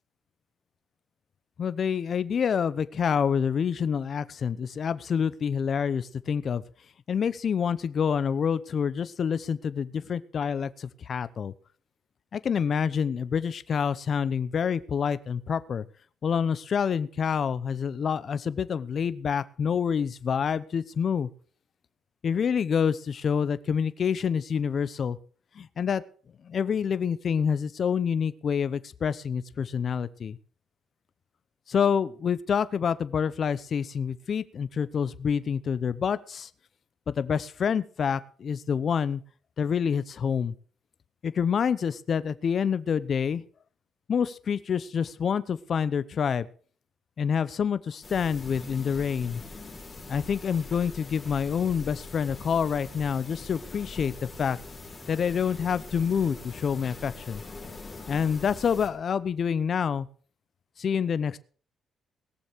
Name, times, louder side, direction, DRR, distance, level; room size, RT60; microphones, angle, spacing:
voice 1, 1.6-6.6 7.1-11.5 12.3-15.8 16.2-21.3 22.2-25.2 25.6-26.0 26.4-30.4 31.7-36.5 37.1-39.2 39.6-40.5 41.2-43.4 44.1-46.5 47.2-49.4 50.1-54.1 54.4-54.6 55.1-57.4 58.1-60.1 60.8-61.4, left 7 dB, 50° left, 16 dB, 0.8 m, -27 dB
sound 1, 48.0-58.9, left 3 dB, 25° left, 4.0 m, -43 dB
18.0 x 7.1 x 6.7 m, 0.44 s
cardioid pair, 90°, 0 cm